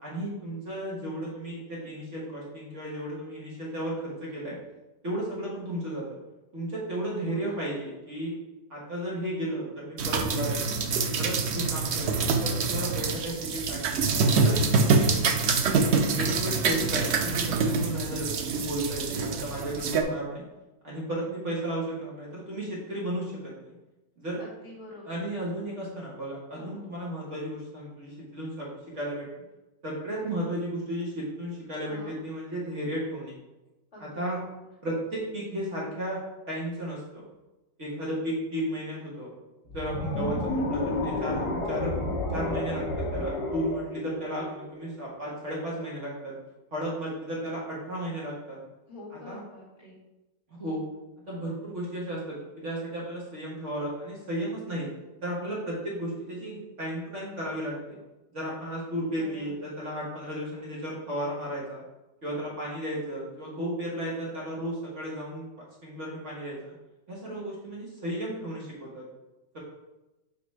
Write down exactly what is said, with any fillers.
आणि तुमचं जेवढं तुम्ही त्यात इनिशियल कॉस्टिंग किंवा जेवढं तुम्ही इनिशियल त्यावर खर्च केलाय, तेवढं सगळं पण तुमचं जातं. तुमच्यात तेवढं धैर्य पाहिजे, की आता जर हे गेलं, तर मी परत उभा राहीन. परत मी काम करेन. परत तुम्हाला पैशाच्या स्थितीत आणीन. तर आता माझ्याकडे होणार नाही आणि परत मी पैसा लावू शकणार नाही. तर तुम्ही शेतकरी बनूच शकत नाही. जर अगदी बरोबर. आणि अजून एक असतं ना बघा, अजून तुम्हाला महत्त्वाची गोष्ट सांगतो, जी शेतीतून श शिकायला भेटते. सगळ्यात महत्त्वाची गोष्ट जी शेतीतून शिकायला भेटते, हां. ती म्हणजे धैर्य ठेवणे. अगदी आता बरोबर. प्रत्येक पीक हे सारख्या टाईमचं नसतं. एखादं पीक तीन महिन्यात होतं. जर आपण गव्हाचं म्हटलं, तर ते चार चार चार महिने लागतात त्याला. तूर म्हटली, तर त्याला कमीत कमी सहा पाच साडे पाच महिने लागतात. हळद म्हटली, तर त्याला अठरा महिने लागतात. हो का? आता बापरे! हो. आता भरपूर गोष्टी अशा असतात, की त्यासाठी आपल्याला संयम ठेवावा लागतो आणि संयमच नाही, तर आपल्याला प्रत्येक गोष्टी त्याची टाईम टू टाईम करावी लागते. जर आपण आज तूर पेरली, बरोबर. तर त्याला आठ पंधरा दिवसांनी त्याच्यावर फवारा मारायचा किंवा त्याला पाणी द्यायचं किंवा गहू पेरलाय, तर त्याला रोज सकाळी जाऊन स्प्रिंकलरनी पाणी द्यायचं. ह्या सर्व गोष्टी म्हणजे संयम ठेवणं शिकवतात. तर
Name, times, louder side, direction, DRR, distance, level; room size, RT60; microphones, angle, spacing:
voice 1, 0.0-4.6 5.0-6.0 6.5-8.4 8.7-10.7 11.2-13.9 14.3-15.2 16.1-20.4 20.8-23.7 24.2-24.4 25.0-29.3 29.8-33.4 34.0-34.4 34.8-36.2 36.5-37.2 37.8-39.3 39.7-41.9 42.3-46.3 46.7-48.6 49.1-49.4 50.5-50.8 51.3-54.9 55.2-58.0 58.3-61.8 62.2-65.4 65.8-66.7 67.1-69.0, right 1 dB, 45° right, -5 dB, 1.7 m, -34 dB
voice 2, 7.3-7.7 24.4-25.2 26.5-26.8 30.1-30.4 31.9-32.2 33.9-34.2 48.9-50.0 59.2-59.6, left 1 dB, 40° left, -6 dB, 2.3 m, -46 dB
sound 1, 10.0-20.0, right 4 dB, 80° right, 0.6 m, -25 dB
sound 2, 39.7-44.9, left 2 dB, 65° left, 1.6 m, -31 dB
5.3 x 5.1 x 4.7 m, 1.0 s
omnidirectional pair, 1.9 m